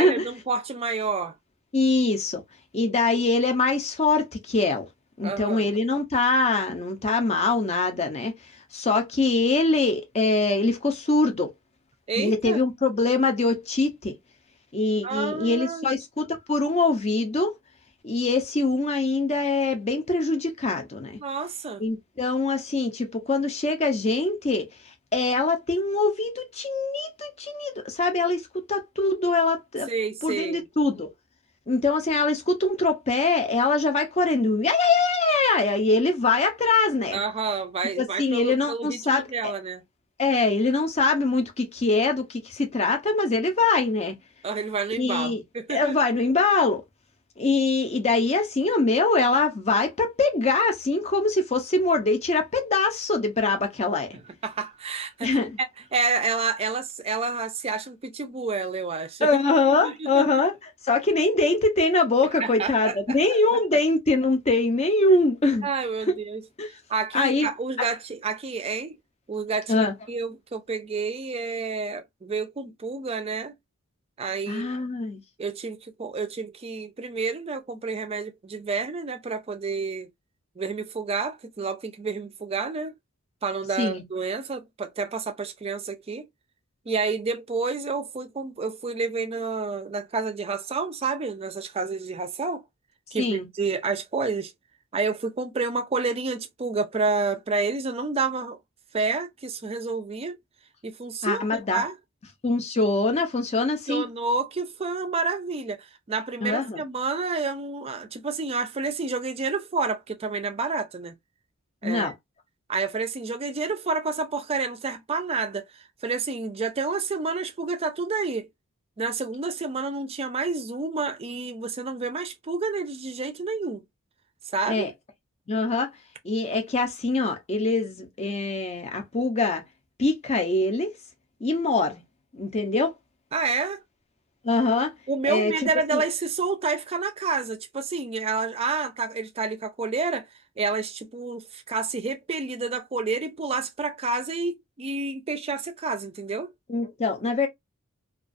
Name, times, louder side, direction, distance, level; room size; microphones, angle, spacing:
voice 1, 0.0-1.3 5.2-5.7 12.1-12.6 15.0-15.9 21.2-21.8 29.9-30.6 37.1-39.8 44.4-46.0 54.4-55.7 55.9-59.3 59.7-60.2 62.4-63.2 65.6-66.4 66.9-68.9 69.3-73.5 74.2-74.7 75.4-80.1 80.6-82.9 83.4-86.3 86.9-92.6 93.1-94.5 94.9-98.6 98.9-100.4 100.8-101.9 103.9-111.1 111.8-112.1 112.7-118.5 119.0-123.8 124.5-124.9 133.3-133.8 135.1-140.3 140.6-146.5, right 4 dB, 25° right, 0.4 m, -29 dB
voice 2, 1.7-2.4 2.7-4.9 5.2-8.3 8.7-11.5 12.2-14.1 14.7-17.5 18.0-21.2 21.8-24.7 25.1-29.9 30.2-31.1 31.7-37.2 38.0-39.5 40.2-44.1 45.0-45.4 45.7-46.8 47.4-54.1 55.2-55.6 59.2-60.5 60.8-65.7 66.1-66.2 66.6-66.7 67.1-67.5 69.7-69.9 74.5-75.2 83.8-84.0 93.2-93.5 101.2-101.8 102.4-104.1 106.4-106.8 111.8-112.1 124.7-124.9 125.5-125.9 126.2-129.6 130.0-130.9 131.4-132.0 132.3-132.9 134.4-134.9 135.3-135.5 135.9-136.0 146.7-147.5, left 3 dB, 30° left, 0.5 m, -23 dB
2.3 x 2.3 x 2.4 m
head